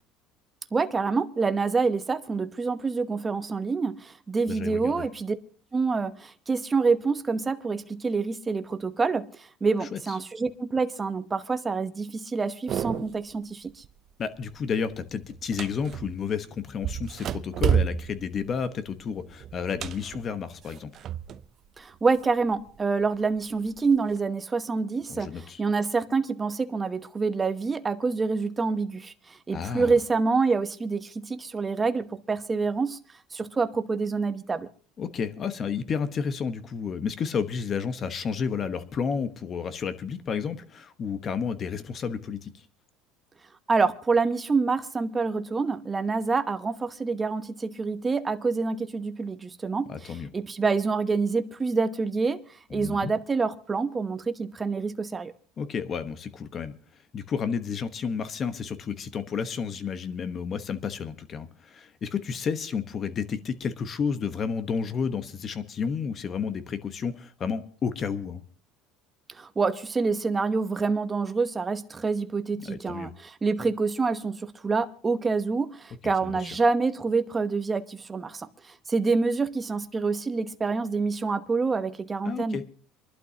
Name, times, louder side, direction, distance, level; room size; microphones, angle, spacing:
voice 1, 0.7-5.3 5.7-13.8 21.8-33.0 33.3-34.7 43.7-52.4 52.7-55.3 69.3-82.6, right 4 dB, 20° right, 1.0 m, -27 dB
voice 2, 4.5-5.1 9.9-10.0 14.2-20.9 25.1-25.6 29.5-30.0 35.0-42.5 49.9-50.3 52.7-53.1 55.6-56.7 57.1-68.4 72.6-73.1 76.2-76.5 82.2-82.6, left 6 dB, 35° left, 1.1 m, -31 dB
sound 1, 12.7-13.3 13.7-14.1 14.4-16.3 16.8-21.5 21.8-22.8 23.4-24.2, right 8 dB, 45° right, 0.6 m, -31 dB
27.0 x 11.5 x 2.9 m
supercardioid pair, 115°, 0 cm